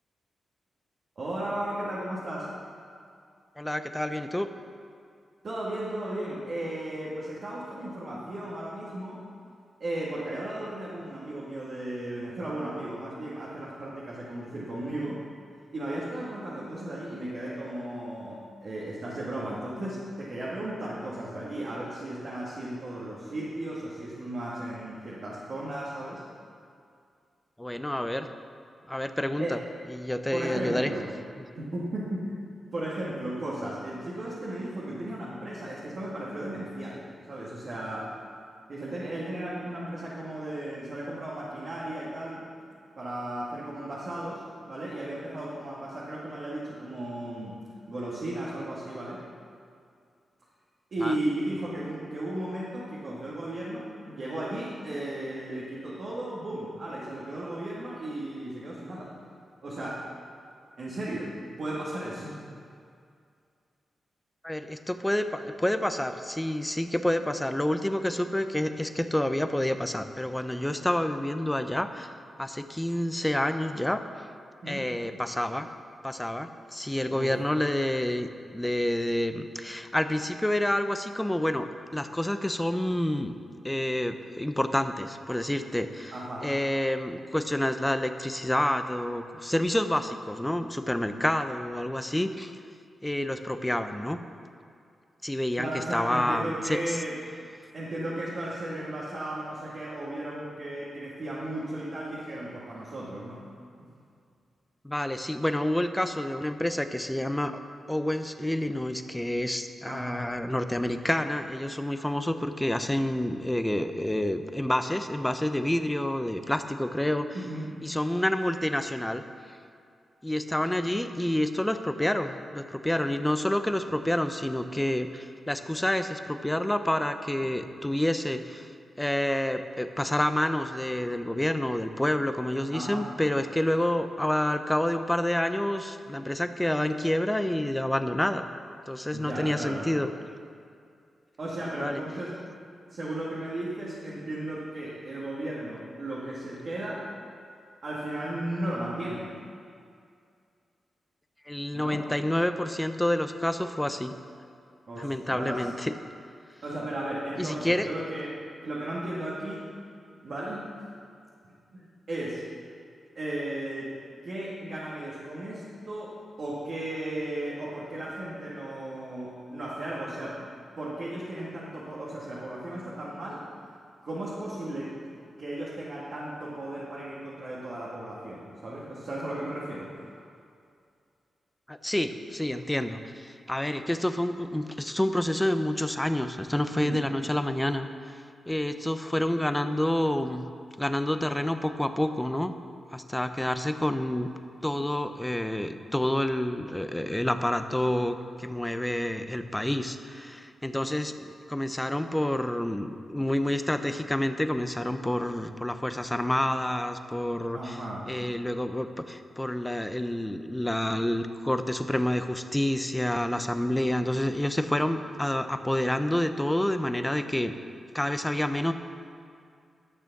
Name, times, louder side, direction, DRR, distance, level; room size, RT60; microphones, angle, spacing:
voice 1, 1.2-2.5 5.4-9.2 9.8-15.2 15.7-26.2 29.4-29.6 30.3-31.1 31.6-32.3 32.7-38.1 38.7-42.4 43.0-47.5 47.9-49.2 50.9-59.1 59.6-60.0 60.8-62.4 74.6-74.8 77.1-77.3 86.1-86.5 95.6-97.2 97.7-103.4 103.8-103.9 109.9-110.2 117.3-117.7 120.9-121.0 132.7-133.1 139.1-139.9 141.4-142.3 142.9-147.0 147.8-149.3 151.7-152.0 154.9-155.7 156.6-158.3 158.6-159.6 160.1-160.6 161.4-162.4 163.2-163.9 164.2-170.5 170.8-173.4 174.0-174.9 175.4-180.1 186.7-187.0 207.5-208.0, right 1 dB, 65° right, -7 dB, 2.1 m, -35 dB
voice 2, 3.6-4.5 27.6-28.3 28.9-29.6 29.9-30.9 51.0-51.2 64.4-72.1 72.4-74.0 74.7-75.7 76.0-81.7 81.9-83.3 83.6-86.1 86.4-92.6 93.0-94.2 95.2-97.0 104.8-107.6 107.9-117.4 117.8-119.2 120.2-128.7 129.0-138.5 138.9-140.1 141.8-142.0 151.5-154.1 155.0-155.9 157.4-157.9 181.7-187.9 188.5-190.5 190.8-192.5 192.9-194.3 194.6-207.8 208.1-217.5 217.9-218.7, left 1 dB, 10° left, 8 dB, 0.9 m, -28 dB
12.5 x 6.8 x 6.1 m, 2.3 s
supercardioid pair, 40°, 0 cm